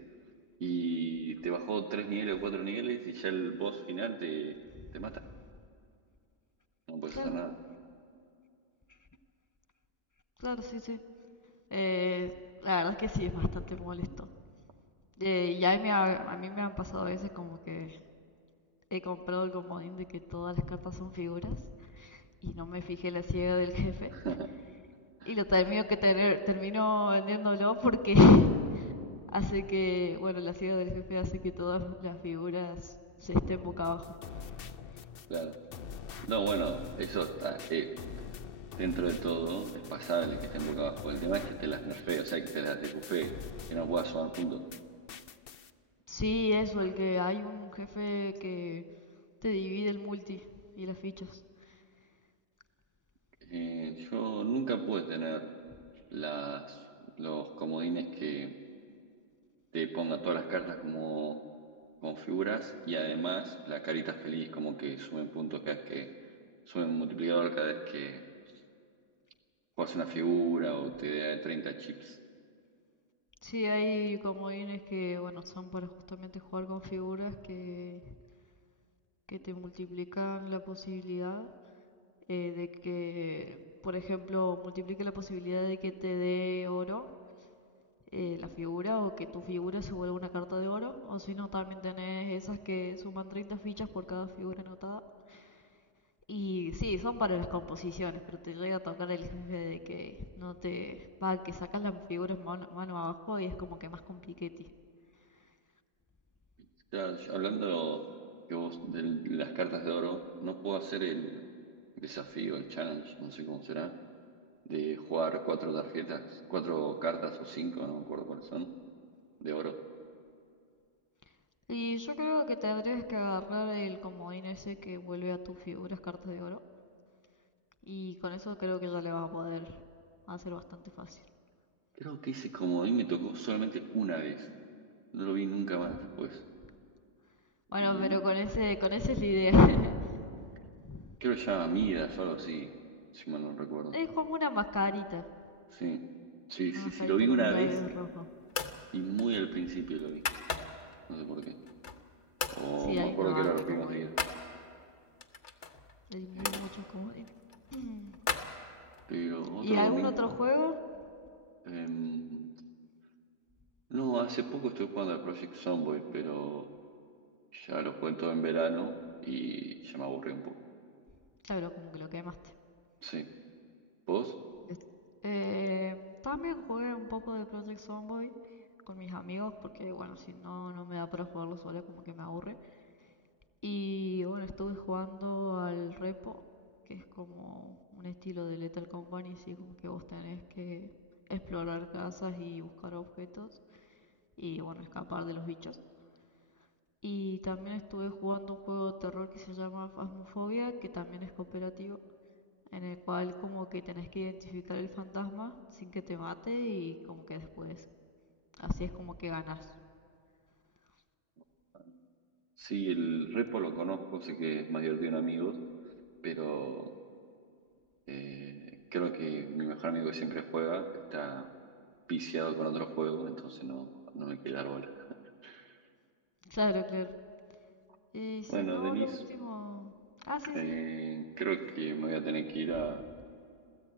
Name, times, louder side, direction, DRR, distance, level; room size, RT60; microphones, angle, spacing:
voice 1, 0.6-4.5 4.9-5.2 6.9-7.5 24.1-24.5 25.2-25.3 35.3-35.5 36.2-37.9 38.8-43.3 43.7-44.6 53.4-55.5 56.1-56.9 57.2-58.5 59.7-61.4 62.0-66.1 66.7-68.2 69.8-72.2 106.9-108.0 108.5-111.4 112.0-113.9 114.7-118.7 119.4-119.8 132.0-134.5 135.1-136.4 137.8-138.2 141.2-142.7 143.1-144.0 145.7-146.0 146.5-147.8 148.9-150.2 151.1-151.6 152.5-154.1 156.3-156.6 159.1-160.1 161.6-162.5 163.9-166.7 167.5-168.9 169.2-170.5 173.0-173.3 174.1-174.3 211.9-212.0 212.6-215.6 216.2-216.9 218.1-221.5 222.1-224.9 225.4-225.7 228.5-229.2 230.5-233.0, right 5 dB, 75° right, 7 dB, 1.2 m, -34 dB
voice 2, 10.4-11.0 11.7-12.3 12.6-14.3 15.2-18.0 18.9-20.0 20.3-21.6 22.0-24.4 25.3-28.9 29.3-32.9 33.2-34.1 46.1-48.8 49.4-50.4 50.8-51.4 73.4-78.1 79.3-81.5 82.3-83.6 83.8-87.1 88.1-95.0 95.3-95.5 96.3-104.5 121.7-126.6 127.9-129.7 130.3-131.2 137.7-140.0 140.9-141.1 143.9-145.2 146.7-148.3 152.8-154.0 156.1-157.3 157.7-158.2 159.6-160.8 171.4-172.4 175.2-178.3 178.9-179.5 179.8-182.6 183.6-186.4 186.9-190.9 191.3-193.5 194.4-195.8 197.0-202.0 202.7-205.5 205.8-207.8 208.6-209.6 226.5-227.1 228.1-229.9 230.2-230.7, left 2 dB, 20° left, 10 dB, 0.6 m, -33 dB
Noisy drum loop, 33.8-44.8 45.1-45.7, left 7 dB, 60° left, 0.9 m, -45 dB
sound 1, 147.5-148.1 148.5-148.8 149.2-151.0 151.4-152.1 152.4-152.6 153.0-154.4 155.2-156.7 157.2-159.1, left 5 dB, 90° left, 1.5 m, -38 dB
27.0 x 15.5 x 8.8 m, 2.4 s
omnidirectional pair, 1.1 m